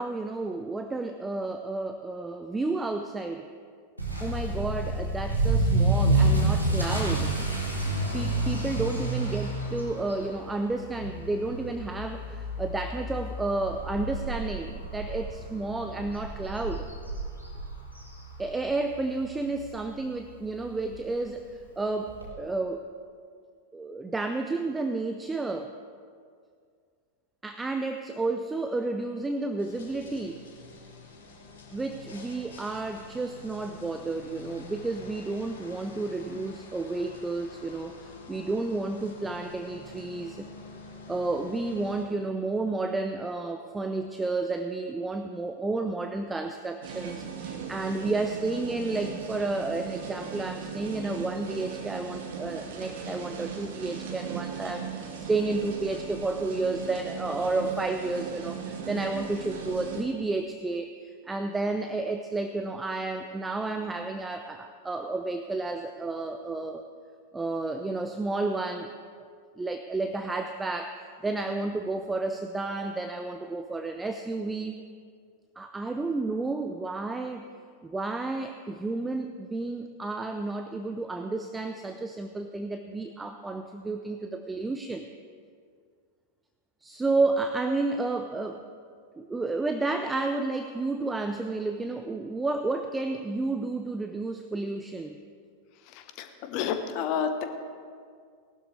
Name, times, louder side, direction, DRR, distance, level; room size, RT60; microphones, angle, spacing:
voice 1, 0.0-3.5 4.2-7.3 8.1-16.9 18.4-22.9 23.7-25.7 27.4-30.4 31.7-40.5 41.1-66.8 67.3-69.3 69.6-74.8 75.6-77.5 77.8-85.1 86.8-88.6 89.2-95.2, right 3 dB, 10° right, 7 dB, 0.6 m, -31 dB
Motor vehicle (road) / Accelerating revving vroom, 4.0-18.8 19.1-19.5 20.0-20.1 20.4-20.5 20.8-20.9 22.2-22.3, right 2 dB, 90° right, 2.4 m, -29 dB
sound 1, 29.6-42.0, left 3 dB, 60° left, 2.7 m, -47 dB
sound 2, 46.8-60.0, right 6 dB, 55° right, 1.7 m, -38 dB
voice 2, 95.9-97.5, left 7 dB, 45° left, 7 dB, 1.1 m, -30 dB
18.5 x 12.0 x 3.4 m, 2.1 s
figure-of-eight pair, 90°, 0 cm